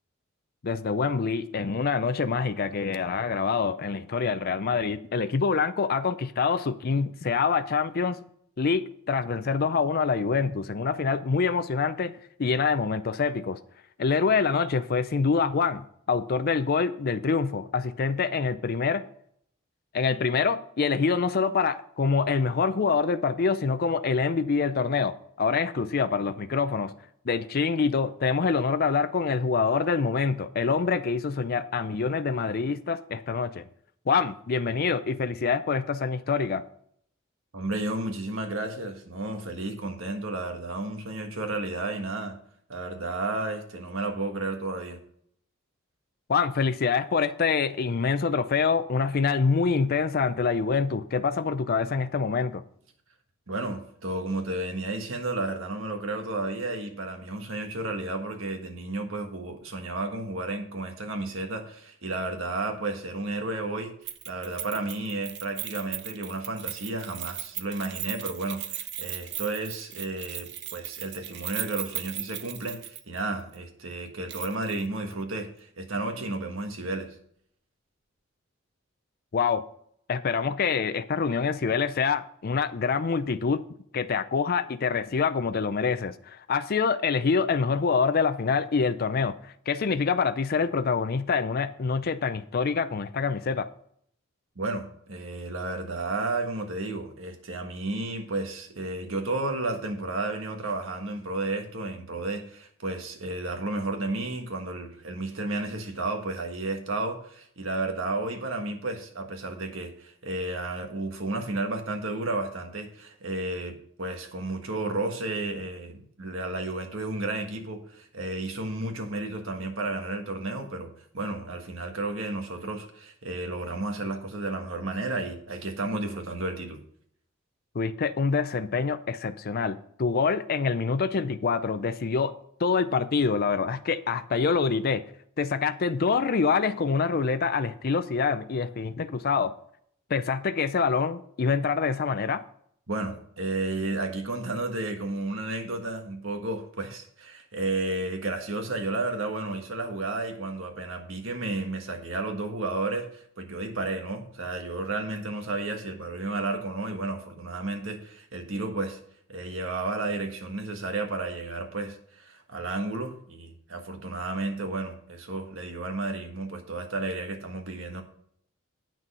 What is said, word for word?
Desde Wembley, en una noche mágica que quedará grabado en la historia del Real Madrid, el equipo blanco ha conquistado su quinceava Champions League tras vencer dos a uno a la Juventus en una final muy emocionante y llena de momentos épicos. El héroe de la noche fue sin duda Juan, autor del gol del triunfo, asistente en el primer en el primero y elegido no solo para como el mejor jugador del partido, sino como el M V P del torneo. Ahora en exclusiva para los micrófonos del Chiringuito, tenemos el honor de hablar con el jugador del momento, el hombre que hizo soñar a millones de madridistas esta noche. Juan, bienvenido y felicidades por esta hazaña histórica. Hombre, yo muchísimas gracias, no, feliz, contento, la verdad, un sueño hecho realidad y nada, la verdad, este, no me la puedo creer todavía. Juan, felicidades por este inmenso trofeo, una final muy intensa ante la Juventus. ¿Qué pasa por tu cabeza en este momento? Bueno, todo como te venía diciendo, la verdad no me lo creo todavía y para mí es un sueño hecho realidad porque desde niño pues jugó- soñaba con jugar en- con esta camiseta y la verdad pues ser un héroe hoy, la verdad para mí es prácticamente que una fantasía, jamás lo imaginé, pero bueno, eh, esto es eh, pues el testimonio de que los sueños sí se cumplen y nada, este, que todo el madridismo disfrute esta noche y nos vemos en Cibeles. Wow, esperamos que esta reunión en Cibeles sea una gran multitud que te acoja y te reciba como te lo mereces. Has sido elegido el mejor jugador de la final y del torneo. ¿Qué significa para ti ser el protagonista en una noche tan histórica con esta camiseta? Bueno, eh, la verdad, como te digo, este, a mí, pues, eh, yo toda la temporada he venido trabajando en pro de esto, en pro de, pues, eh, dar lo mejor de mí. Cuando el, el míster me ha necesitado, pues ahí he estado. Y la verdad, hoy para mí, pues, a pesar de que eh, ah, hu- fue una final bastante dura, bastante, eh, pues, con mucho roce, eh, la, la Juventus es un gran equipo, eh, hizo muchos méritos también para ganar el torneo, pero bueno, al final creo que nosotros eh, logramos hacer las cosas de la mejor manera y aquí estamos disfrutando del título. Tuviste un desempeño excepcional. Tu gol en el minuto ochenta y cuatro decidió todo el partido. La verdad es que hasta yo lo grité. Te sacaste dos rivales con una ruleta al estilo Zidane y definiste cruzado. ¿Pensaste que ese balón iba a entrar de esa manera? Bueno, eh, aquí contándote como una anécdota un poco, pues, eh, graciosa. Yo la verdad, bueno, hice la jugada y cuando apenas vi que me, me saqué a los dos jugadores, pues yo disparé, ¿no? O sea, yo realmente no sabía si el balón iba al arco o no y bueno, afortunadamente el tiro, pues, eh, llevaba la dirección necesaria para llegar, pues, al ángulo y afortunadamente, bueno, eso le dio al madridismo, pues, toda esta alegría que estamos viviendo.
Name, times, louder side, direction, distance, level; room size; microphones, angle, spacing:
voice 1, 0.6-8.2 8.6-12.1 12.4-13.6 14.0-19.0 19.9-26.9 27.3-33.6 34.1-36.6 46.3-52.6 79.3-79.6 80.1-83.6 83.9-89.3 89.7-93.7 127.7-132.3 132.6-135.0 135.4-139.5 140.1-142.4, left 5 dB, 50° left, 0.5 m, -25 dB
voice 2, 37.5-42.4 42.7-45.0 53.5-63.9 64.2-77.1 94.5-126.8 142.9-159.0 159.3-168.0, right 2 dB, 80° right, 1.6 m, -32 dB
Keys jangling, 64.1-73.2 73.5-73.6 74.3-74.8 75.1-75.2, right 12 dB, 60° right, 0.7 m, -37 dB
9.1 x 6.3 x 5.6 m
head